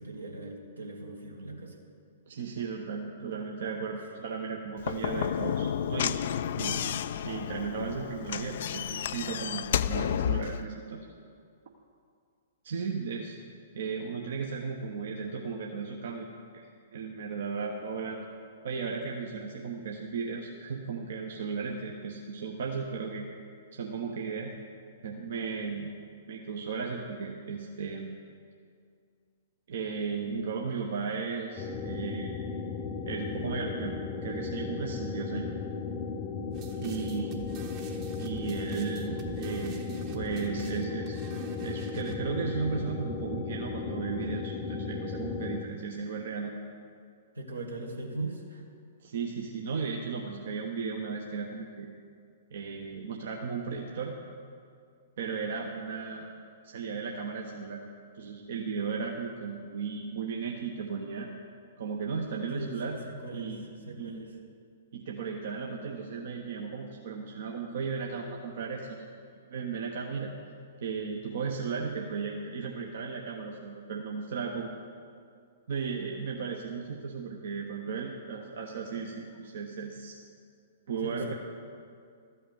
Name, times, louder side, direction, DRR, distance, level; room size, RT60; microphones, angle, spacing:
voice 1, 0.0-1.8 36.8-37.1 47.3-48.6 62.5-63.5 63.9-64.4 81.0-81.3, right 2 dB, 80° right, 0 dB, 1.9 m, -40 dB
voice 2, 2.3-6.2 6.6-7.0 7.2-11.0 12.6-13.4 13.7-16.3 16.5-16.7 16.9-18.2 18.6-23.3 23.7-24.5 25.0-25.9 26.3-28.1 29.7-32.3 33.0-33.9 34.2-35.5 36.8-37.4 38.2-41.2 41.6-46.6 49.0-51.9 52.5-54.2 55.2-56.3 56.6-57.8 58.1-61.3 61.8-63.0 63.3-63.6 64.0-64.3 64.9-69.1 69.5-70.3 70.8-74.7 75.7-80.2 80.9-81.3, right 5 dB, 55° right, 0 dB, 1.0 m, -35 dB
Slam / Knock, 4.8-10.6, left 9 dB, 55° left, 0.3 m, -31 dB
sound 1, 31.6-45.7, left 5 dB, 25° left, 0.8 m, -36 dB
sound 2, 36.5-42.1, right 4 dB, 35° right, 1.1 m, -47 dB
13.5 x 5.7 x 7.8 m, 2.2 s
figure-of-eight pair, 110°, 0 cm